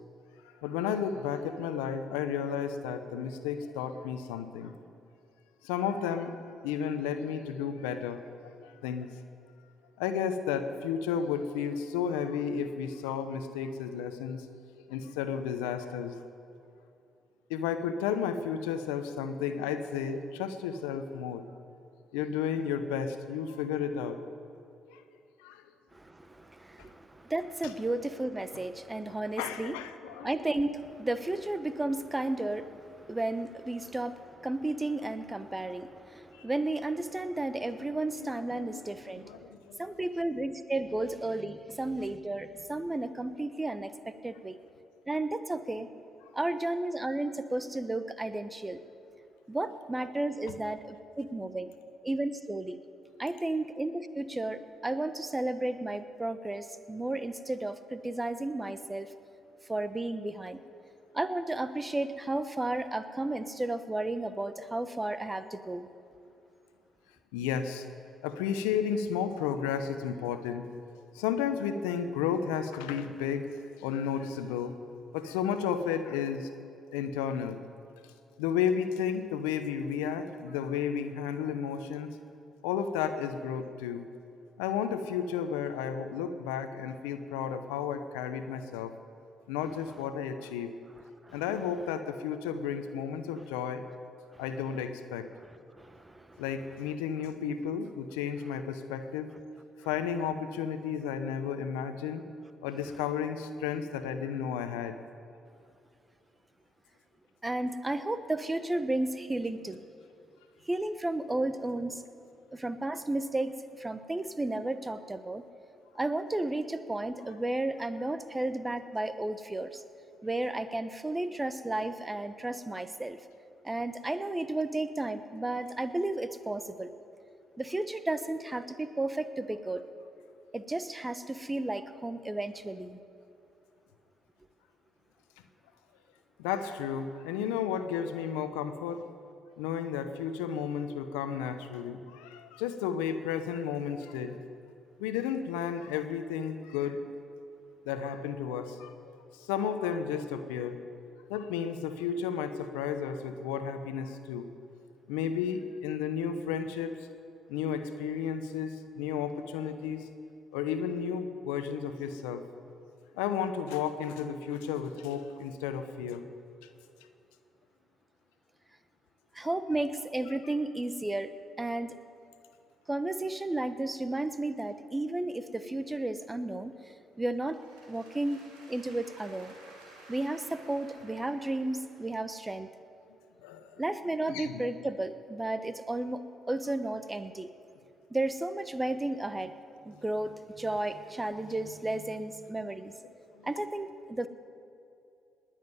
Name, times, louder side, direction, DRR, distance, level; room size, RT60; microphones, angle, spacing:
voice 1, 0.6-4.7 5.6-8.2 8.6-9.1 10.0-14.5 14.9-16.1 17.5-21.4 22.1-24.2 24.9-25.0 25.4-25.6 27.6-27.7 29.4-30.3 36.3-36.5 38.2-38.8 39.2-39.8 67.3-67.8 68.2-70.7 71.1-73.5 73.8-74.7 75.1-76.5 76.9-77.6 78.4-82.1 82.6-84.1 84.6-88.9 89.5-90.7 91.3-93.8 94.4-95.3 96.4-99.3 99.8-102.2 102.6-105.0 136.4-139.0 139.6-144.4 145.0-147.0 147.9-148.9 149.3-150.8 151.3-154.5 155.1-156.9 157.5-160.1 160.5-162.4 163.1-166.2 183.4-183.8 184.3-184.6 193.3-193.5, left 8 dB, 85° left, 10 dB, 0.8 m, -33 dB
voice 2, 25.9-29.8 30.2-39.5 39.8-43.9 44.2-44.6 45.1-45.9 46.3-48.8 49.5-51.7 52.0-52.8 53.2-59.1 59.7-60.6 61.1-65.9 91.2-91.4 94.3-94.5 95.8-96.4 107.4-109.9 110.6-112.0 112.5-115.4 115.9-119.8 120.2-123.2 123.6-126.9 127.6-129.8 130.5-133.0 169.3-171.3 171.6-172.0 172.9-177.6 177.9-178.4 178.7-179.5 180.1-182.7 183.8-186.2 186.5-187.5 188.1-189.5 189.8-192.9 193.4-194.3, right 2 dB, 20° right, 11 dB, 1.1 m, -33 dB
sound 1, 177.4-182.2, right 2 dB, 85° right, 3.4 m, -54 dB
20.0 x 7.5 x 9.4 m, 2.6 s
hypercardioid pair, 50°, 0 cm